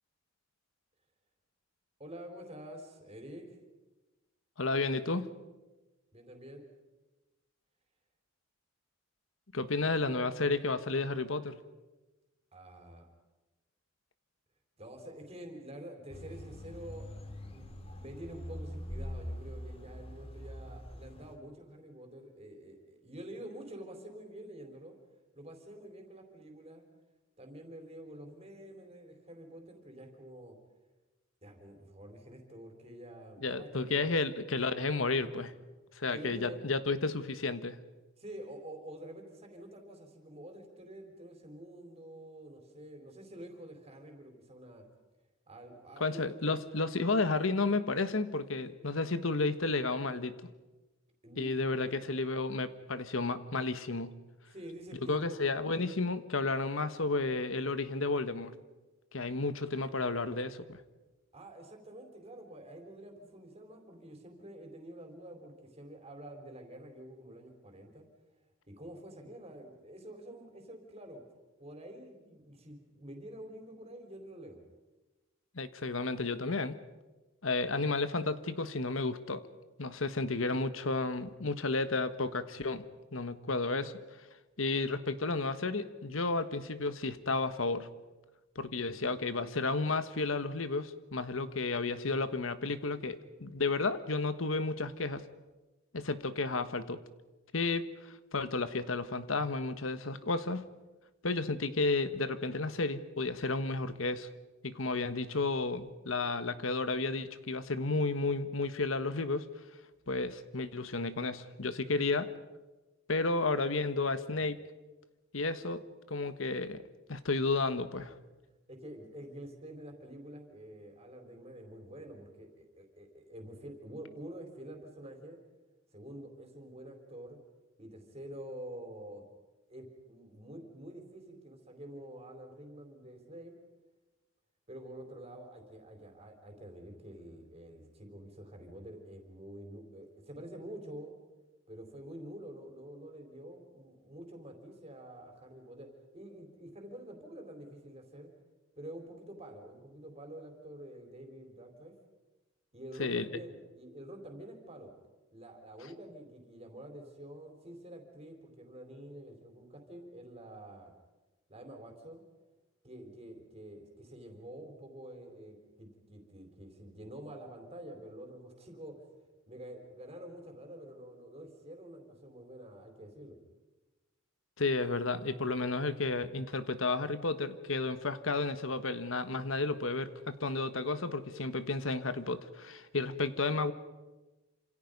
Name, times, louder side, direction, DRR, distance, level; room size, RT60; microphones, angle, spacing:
voice 1, 2.0-3.5 6.1-6.6 9.8-10.1 12.5-13.1 14.8-17.7 17.9-24.9 25.3-26.8 27.4-30.6 31.4-34.1 36.1-36.6 38.2-44.8 45.5-46.6 51.2-51.8 54.5-55.4 61.3-68.0 68.7-71.2 71.6-74.6 88.8-89.0 114.3-114.5 118.7-125.4 125.9-127.4 127.8-129.3 129.7-133.5 134.7-141.2 141.7-148.3 148.8-151.9 152.7-154.9 155.3-160.9 161.5-162.2 162.8-169.2 169.5-173.4, right 1 dB, 30° right, 4 dB, 4.3 m, -48 dB
voice 2, 4.6-5.3 9.5-11.6 33.4-35.5 36.0-37.8 46.0-50.3 51.4-54.1 55.1-58.5 59.1-60.8 75.5-76.8 77.4-79.4 79.8-82.8 83.1-83.9 84.6-87.9 88.5-95.2 95.9-97.0 97.5-100.7 101.2-104.3 104.6-109.4 110.1-112.3 113.1-114.6 115.3-116.8 117.1-118.1 153.0-153.2 174.6-183.7, left 3 dB, 85° left, 12 dB, 1.3 m, -32 dB
sound 1, 16.1-21.4, equal, 30° left, 2.3 m, -43 dB
28.0 x 27.0 x 5.4 m, 1.1 s
head